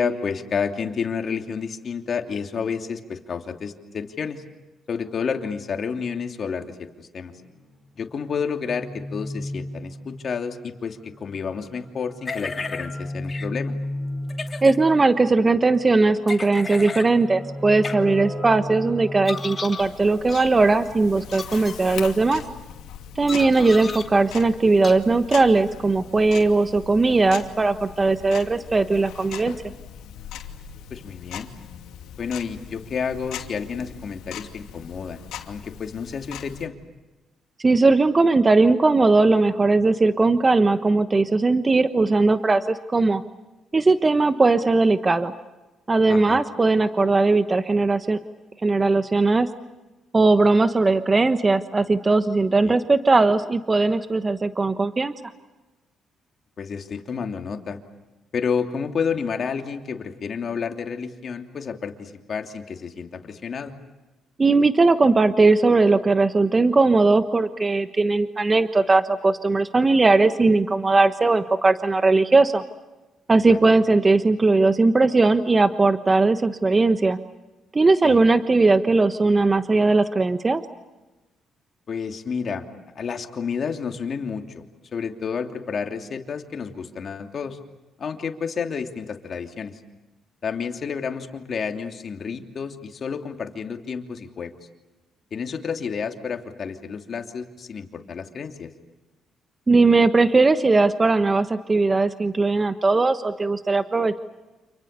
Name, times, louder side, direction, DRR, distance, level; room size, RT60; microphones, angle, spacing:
voice 1, 0.0-4.4 4.9-7.3 8.0-13.7 23.4-23.7 30.9-31.5 32.2-36.7 46.1-46.4 52.6-52.7 56.6-57.8 58.3-63.8 73.5-73.7 78.0-78.2 81.9-82.7 82.9-84.6 84.9-87.6 88.0-89.8 90.4-94.5 95.3-98.7, left 6 dB, 50° left, 5 dB, 2.9 m, -30 dB
sound 1, 7.3-10.6 11.0-21.3, left 1 dB, 10° right, 5.9 m, -35 dB
sound 2, 12.2-12.9 13.3-13.5 14.3-14.8 16.3-17.1 17.8-18.0 19.2-19.9 20.3-20.5 21.3-21.7 23.3-24.0 24.8-24.9, left 4 dB, 30° left, 2.8 m, -33 dB
voice 2, 14.6-22.4 23.2-29.5 37.6-43.2 43.7-45.3 45.9-48.2 48.6-49.5 50.1-55.1 64.4-72.6 73.3-77.2 77.7-80.6 99.7-104.2, right 3 dB, 25° right, 10 dB, 1.2 m, -19 dB
Tick-tock, 19.8-36.7, left 9 dB, 90° left, 2.6 m, -40 dB
29.5 x 28.0 x 6.9 m, 1.1 s
cardioid pair, 90°, 0 cm